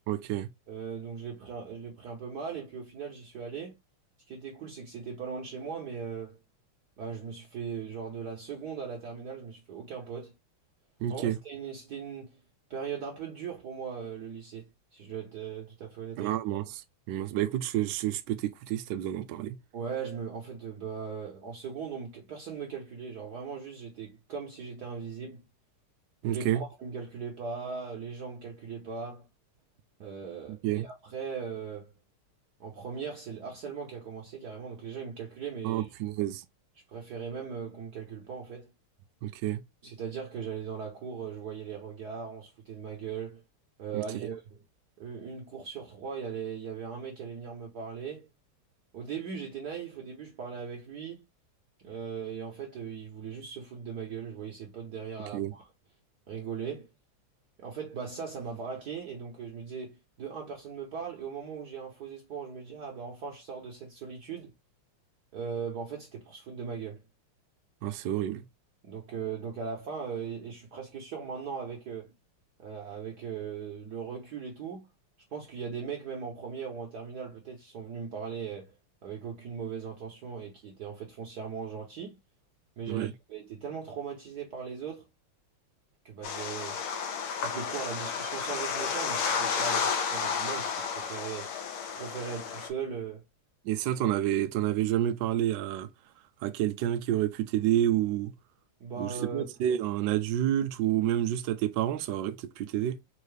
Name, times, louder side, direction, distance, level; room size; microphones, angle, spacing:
voice 1, 0.1-0.5 11.0-11.4 16.2-16.7 17.1-19.6 26.2-26.6 30.6-30.9 35.6-36.4 39.2-39.6 43.9-44.3 55.3-55.5 67.8-68.4 82.9-83.1 93.7-95.9 96.4-98.3 99.0-103.0, right 12 dB, 75° right, 1.1 m, -29 dB
voice 2, 0.7-3.8 4.3-6.4 7.0-10.3 11.1-12.4 12.7-14.7 14.9-16.6 19.7-25.4 26.2-29.3 30.0-31.9 32.6-35.9 36.9-38.7 39.8-43.4 43.8-44.6 45.0-48.3 48.9-51.2 51.8-55.7 56.3-56.9 57.6-64.5 65.3-67.0 68.8-72.1 72.6-74.9 75.3-82.2 82.8-85.1 86.0-86.8 87.4-91.5 92.0-93.2 98.8-99.6, right 6 dB, 55° right, 1.3 m, -39 dB
Sea-Waves windfilter, 86.2-92.7, left 6 dB, 75° left, 1.8 m, -32 dB
4.5 x 2.6 x 3.2 m
omnidirectional pair, 2.4 m